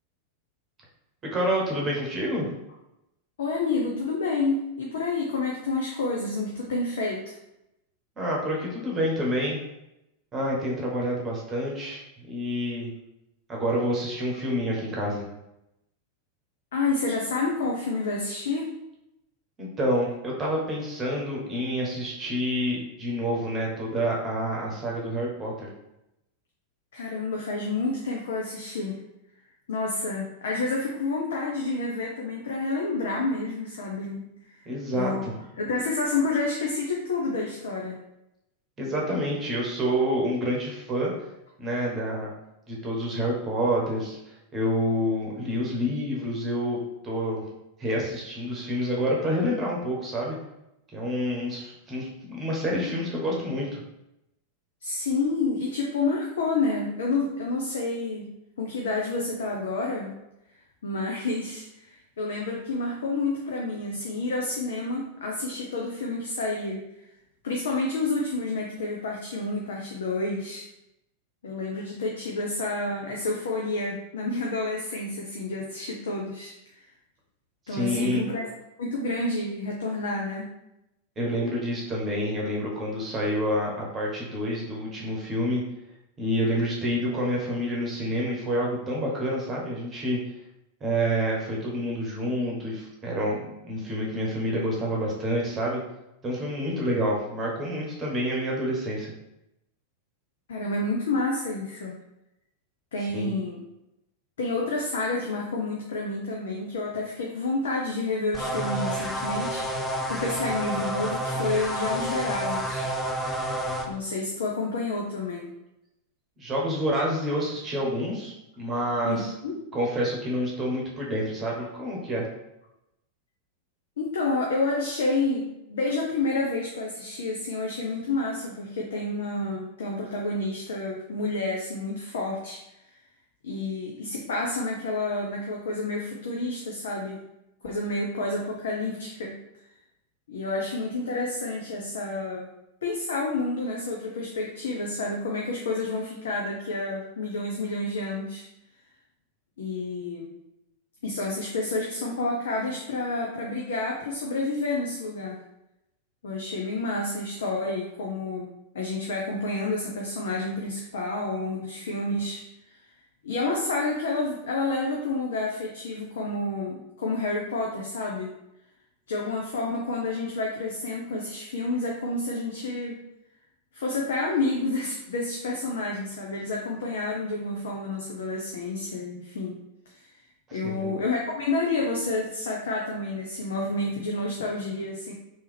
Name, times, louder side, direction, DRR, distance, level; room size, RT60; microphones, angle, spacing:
voice 1, 1.3-2.5 8.2-9.6 10.3-12.9 13.5-15.3 19.6-25.7 34.7-35.3 38.8-41.1 41.6-42.3 42.7-46.8 47.0-47.4 47.8-50.4 50.9-53.8 77.7-78.2 81.2-85.6 86.2-90.2 90.8-93.4 93.6-95.8 96.2-99.1 103.1-103.3 116.4-119.3 119.7-122.3 180.5-181.0, equal, 25° right, -2 dB, 1.1 m, -28 dB
voice 2, 3.4-7.3 16.7-18.7 26.9-29.0 29.7-34.6 34.9-35.3 35.6-38.0 54.8-58.3 58.6-60.1 60.8-66.8 67.4-70.6 71.4-76.8 77.7-78.5 78.8-80.5 100.5-102.0 102.9-103.6 104.4-109.6 110.1-112.8 113.9-115.5 119.0-119.6 121.6-121.7 124.0-132.6 133.4-137.2 137.6-139.3 140.3-142.5 142.8-148.4 149.6-150.3 151.0-155.4 156.2-158.5 158.7-162.4 163.2-168.3 169.1-173.0 173.7-179.6 180.0-180.1 180.5-185.1, left 3 dB, 65° left, -1 dB, 0.6 m, -29 dB
sound 1, 108.3-113.9, right 1 dB, 10° left, 0.6 m, -29 dB
3.3 x 2.9 x 3.3 m, 0.87 s
figure-of-eight pair, 90°, 0 cm